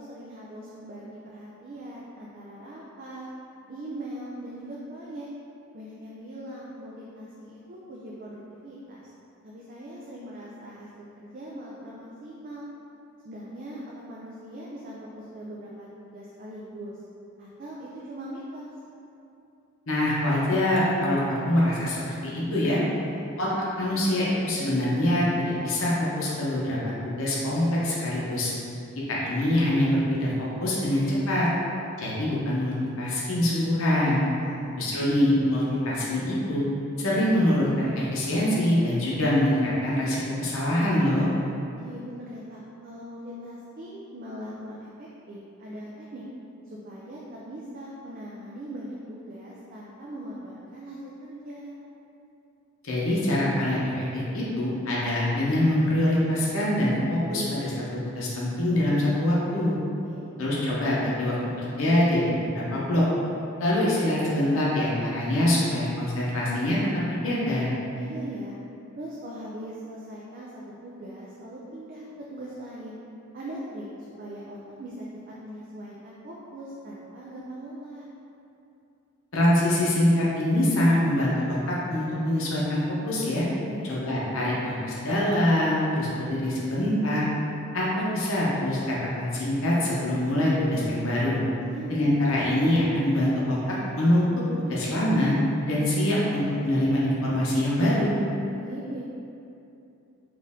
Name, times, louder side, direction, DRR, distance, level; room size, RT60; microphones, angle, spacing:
voice 1, 0.0-3.3 3.7-5.3 5.7-9.0 9.4-12.7 13.2-17.0 17.4-18.7 23.0-23.2 34.4-34.9 41.7-46.2 46.6-51.7 60.0-60.3 68.0-68.5 69.0-70.5 70.8-73.0 73.3-73.9 74.2-78.0 83.6-83.9 91.6-92.0 98.5-99.0, right 1 dB, 40° right, -5 dB, 0.4 m, -40 dB
voice 2, 19.9-22.8 23.4-23.5 23.8-28.5 29.1-31.5 32.0-34.2 34.8-36.6 37.0-41.3 52.8-57.7 58.1-59.8 60.4-62.2 62.5-63.0 63.6-66.8 67.1-67.7 79.3-82.8 83.1-83.5 83.8-87.3 87.7-91.4 91.9-93.6 94.0-94.2 94.6-95.4 95.7-98.2, left 1 dB, 60° left, -6 dB, 0.7 m, -24 dB
4.2 x 2.6 x 3.5 m, 2.7 s
head